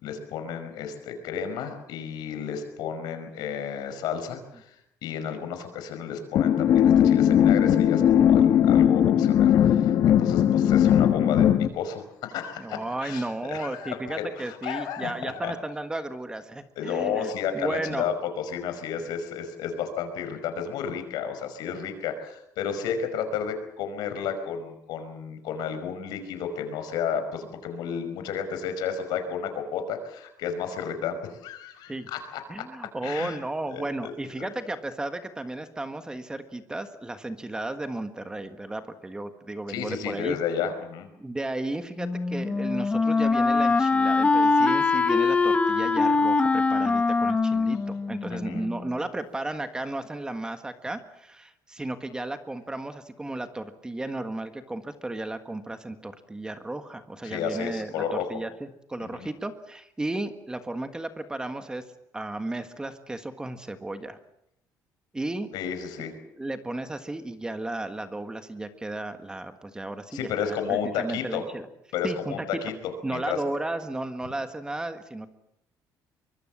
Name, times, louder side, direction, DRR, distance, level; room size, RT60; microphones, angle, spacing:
voice 1, 0.0-4.8 5.0-11.5 11.7-15.5 16.8-32.6 33.0-33.4 33.7-34.1 34.4-34.5 39.7-41.1 48.3-48.7 57.2-58.3 59.1-59.3 65.5-66.1 70.1-71.4 71.9-72.7 73.1-73.4, left 7 dB, 80° left, 8 dB, 5.3 m, -32 dB
sound 1, 6.3-11.7, left 10 dB, 55° left, 1.5 m, -19 dB
voice 2, 12.6-18.1 31.9-32.1 32.5-40.4 41.2-61.8 62.1-64.2 65.1-65.5 66.0-71.7 72.0-72.3 73.0-75.3, right 2 dB, 10° right, 9 dB, 1.5 m, -34 dB
Wind instrument woodwind instrument, 42.0-48.8, left 3 dB, 20° left, 1.2 m, -23 dB
24.0 x 22.0 x 7.4 m, 0.79 s
cardioid pair, 140°, 7 cm